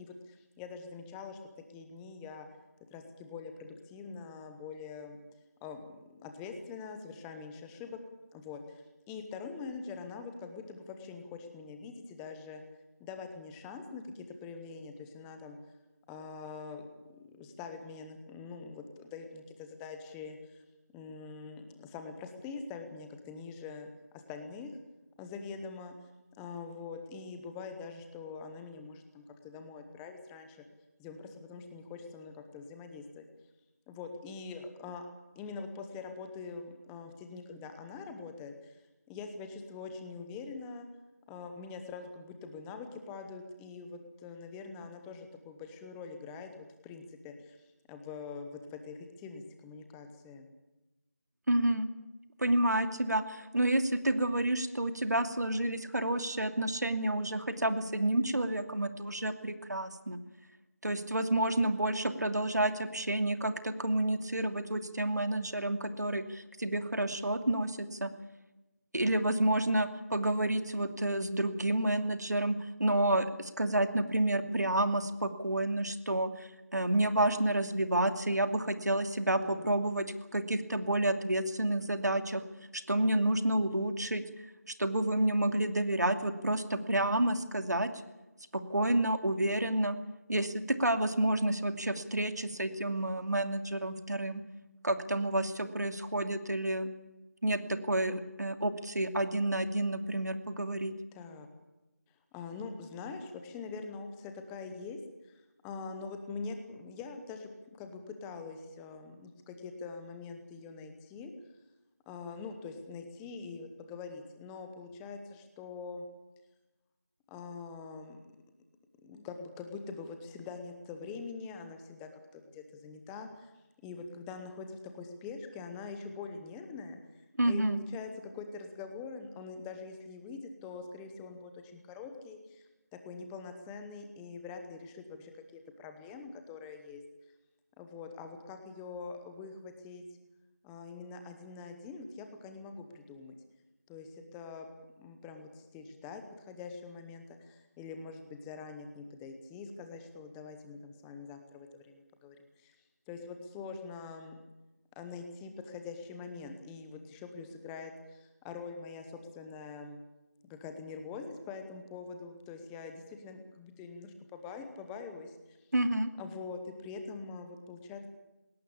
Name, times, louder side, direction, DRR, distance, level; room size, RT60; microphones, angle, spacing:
voice 1, 0.0-1.4 1.7-2.5 2.9-5.2 5.6-8.0 8.3-12.6 13.0-15.6 16.1-20.6 20.9-24.8 25.2-25.9 26.4-30.6 31.0-33.2 33.9-35.0 35.3-38.8 39.1-40.9 41.3-47.6 47.9-50.5 79.4-79.8 101.1-101.5 102.3-105.3 105.6-107.5 107.8-111.3 112.1-116.1 117.3-118.2 119.0-123.5 123.8-137.0 137.8-140.0 140.6-143.3 143.9-144.7 145.0-152.7 153.1-154.4 155.0-160.0 160.4-165.6 166.2-168.1, left 4 dB, 5° left, 6 dB, 0.8 m, -44 dB
voice 2, 51.5-51.9 52.4-60.2 60.8-68.1 68.9-80.1 80.3-82.4 82.7-84.2 84.7-87.9 88.5-90.0 90.3-94.4 94.8-96.9 97.4-100.9 127.4-127.8 165.7-166.1, right 1 dB, 80° right, 8 dB, 2.6 m, -30 dB
20.0 x 18.0 x 8.6 m, 1.0 s
figure-of-eight pair, 170°, 9 cm